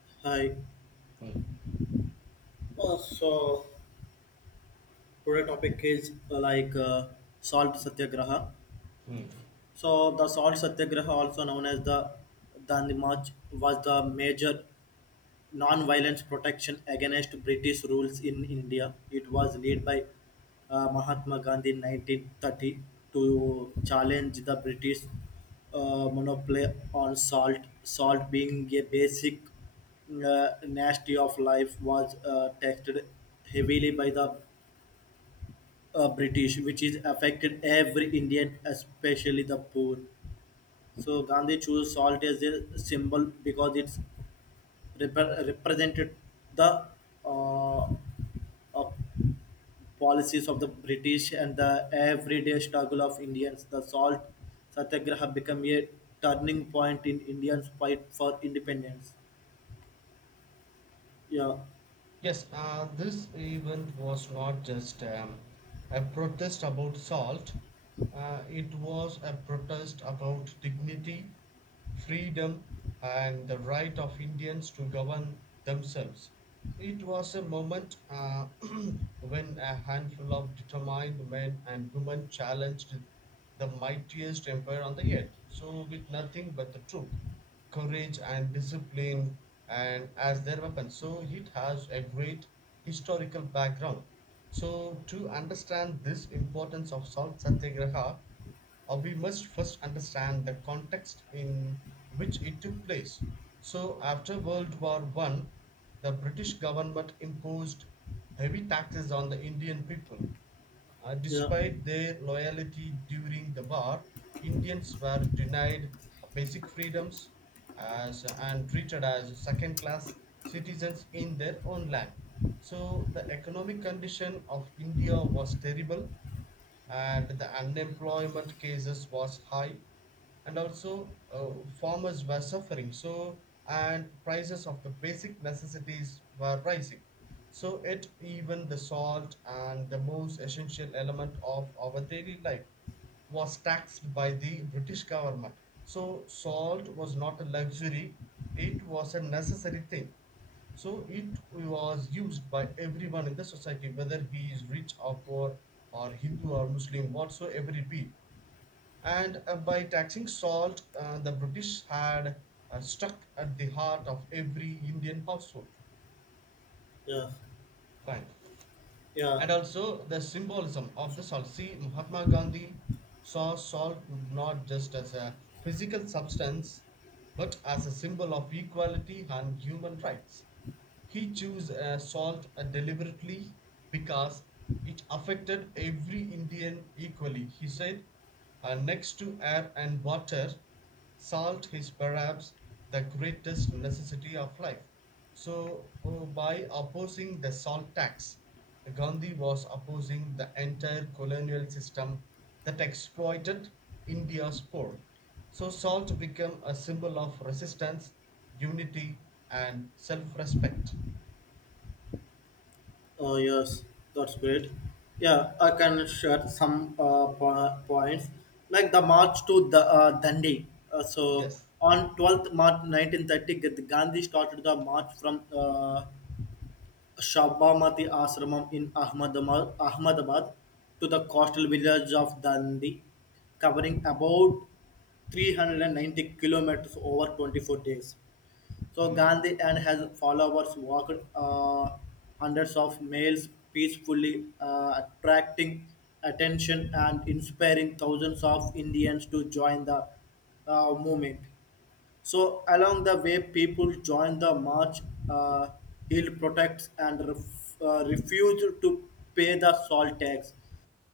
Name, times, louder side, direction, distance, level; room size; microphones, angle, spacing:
voice 1, 0.2-0.6 1.3-2.1 2.8-3.8 5.3-7.2 7.4-8.5 9.8-12.2 12.5-14.6 15.5-20.1 20.7-22.9 23.1-25.2 25.7-29.5 30.1-33.1 33.5-34.4 35.9-40.1 41.0-44.1 45.0-46.1 46.5-46.9 47.2-48.3 48.7-49.4 50.0-54.3 54.8-55.9 56.2-59.0 61.3-61.7 68.0-68.1 71.9-72.0 76.6-76.7 85.0-85.2 87.2-87.3 96.4-96.5 97.5-97.6 110.2-110.3 111.3-111.6 114.5-114.7 115.2-115.4 118.7-118.8 119.5-119.6 120.4-120.5 122.4-122.6 122.9-123.1 125.0-125.4 127.1-127.3 148.5-148.7 156.3-156.4 167.1-167.4 169.2-169.5 172.2-172.4 180.6-180.7 184.7-184.9 193.6-193.7 196.0-196.1 204.2-204.3 210.5-211.0 212.1-212.2 213.2-213.8 214.2-214.9 215.2-218.3 218.7-220.7 220.9-221.5 221.8-226.1 226.4-226.7 227.2-230.5 231.0-233.0 233.6-234.7 235.3-238.1 239.0-242.0 242.4-243.5 243.7-245.9 246.2-250.2 250.7-251.5 252.3-255.8 256.1-257.5 257.8-259.1 259.4-260.5, left 5 dB, 45° left, 0.4 m, -28 dB
voice 2, 9.1-9.5 62.2-65.6 65.9-67.6 68.1-71.3 72.0-72.7 73.0-75.4 75.7-76.3 76.8-83.1 83.6-85.3 85.6-87.1 87.7-89.4 89.7-92.5 92.8-94.1 94.5-98.2 98.9-101.8 102.1-103.2 103.6-105.5 106.0-107.9 108.4-110.3 111.0-114.1 114.4-116.0 116.3-117.3 117.8-120.1 120.5-122.2 122.7-126.1 126.9-129.8 130.4-133.4 133.7-137.0 137.5-142.6 143.3-145.5 145.9-148.2 148.6-150.1 150.8-155.6 155.9-158.1 159.0-162.4 162.7-165.7 168.0-168.5 169.4-172.8 173.2-176.8 177.4-180.4 181.1-183.5 183.9-184.4 184.8-188.1 188.6-190.6 191.2-192.5 192.9-194.9 195.4-198.4 198.8-202.2 202.6-203.7 204.1-205.0 205.5-208.1 208.5-209.2 209.5-210.8 221.3-221.6 239.0-239.3, right 3 dB, 30° right, 0.5 m, -35 dB
8.1 x 6.0 x 6.4 m
head